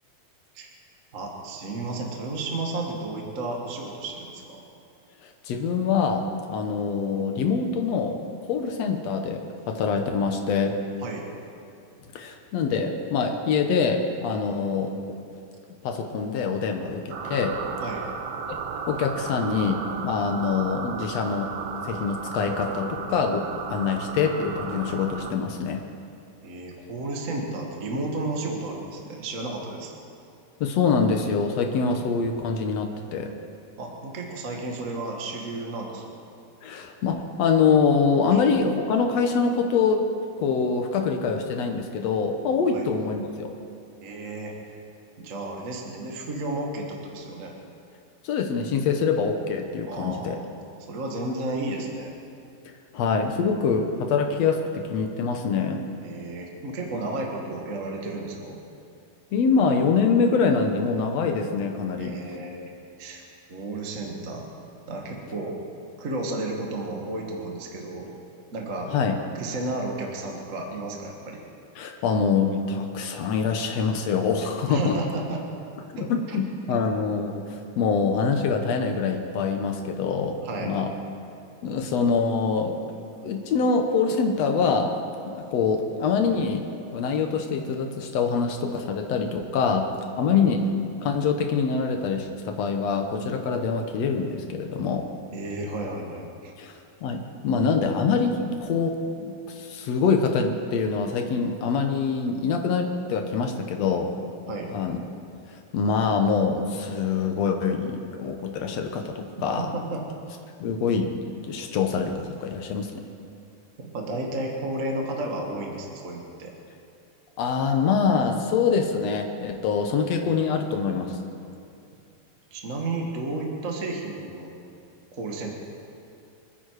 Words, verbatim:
あ、すみません。豊島さんってどういったお仕事をしてるんですか？自分はあのリモートのコールセンターで働いてまして、はい。なんで、まあ、家であのパソコンでお電話受けて、はい。お客さんにあの自社の製品の使い方とかご案内してっていう感じの仕事をしてますね。えー、コールセンターってリモートのお仕事あるんですね。知らなかったです。そうなんですよ。最近はそういう感じになってて。あ、結構最近それが主流なんですか？まあ、あのあまり他の会社のことをこう深く理解はしてないんですけど、まあ、多はい。いと思いますよ。えー、じゃああれですね。副業も OK ってことですよね。そうですね。申請すれば OK っていう感じで。ああ、それは全然いいですね。はい。すごく働きやすくて気に入ってますね。えー、もう結構長いことやられてるんですか？今よねんめぐらいなんで、もう長いですね、かなり。えー、コールセンター。あ、結構苦労されることも多いと思うんですけど、なんかはい。癖のあるお客さんとかいますか、やっぱり。あの、たくさんいらっしゃいますよ。あの、もう話が絶えないぐらいいっぱいいますけど、はい。まあ、その、うちのコールセンターは、こう、あまりに内容として逸脱したお話とかされたりとか、あまりに感情的になられたりした場合は、こちらから電話切れるんですけれども、えー、はいはいはい。はい。まあ、なんで、あまり、こう、すごい方っていうのは最近あまりいなくなってはきましたけど、はい。あの、まあ、もう、すごい怒ってらっしゃる方とか、すごい主張される方とかいらっしゃいますね。やっぱ大体高齢の方が多いんですか、そういうのって。ああ、まあ、そうですね。えっと、その傾向にあると思います。ちなみにどういった製品のコールセンター？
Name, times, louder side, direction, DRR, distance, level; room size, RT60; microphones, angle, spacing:
voice 1, 1.1-4.6 11.0-11.2 17.8-18.1 26.4-29.9 33.8-36.1 38.3-38.4 42.7-42.9 44.0-44.5 45.2-47.5 49.9-50.4 50.9-52.1 56.0-58.6 62.0-62.7 63.0-63.2 63.5-64.5 64.9-65.6 66.0-68.1 68.5-68.9 69.4-71.4 74.7-75.4 76.0-76.4 80.4-80.7 90.3-90.6 95.3-96.5 104.5-104.7 109.7-110.0 113.8-116.5 122.5-124.5 125.1-125.5, right 2 dB, 35° right, 0 dB, 1.3 m, -32 dB
voice 2, 5.4-10.8 12.1-14.9 15.8-17.6 18.9-19.8 20.0-21.5 21.8-25.8 30.6-33.3 36.6-40.0 40.4-43.5 48.2-50.4 52.9-55.8 59.3-62.2 68.9-69.2 71.8-74.9 76.0-80.4 80.6-80.9 81.6-82.7 83.2-84.9 85.3-86.6 86.9-89.9 90.2-90.6 91.0-95.0 96.6-96.7 97.0-104.1 104.5-105.0 105.7-109.7 110.6-111.1 111.4-112.9 117.4-121.2, left 5 dB, 70° left, 4 dB, 1.6 m, -25 dB
sound 1, 17.1-25.3, right 5 dB, 75° right, 2.7 m, -34 dB
26.0 x 9.9 x 4.8 m, 2.5 s
omnidirectional pair, 4.3 m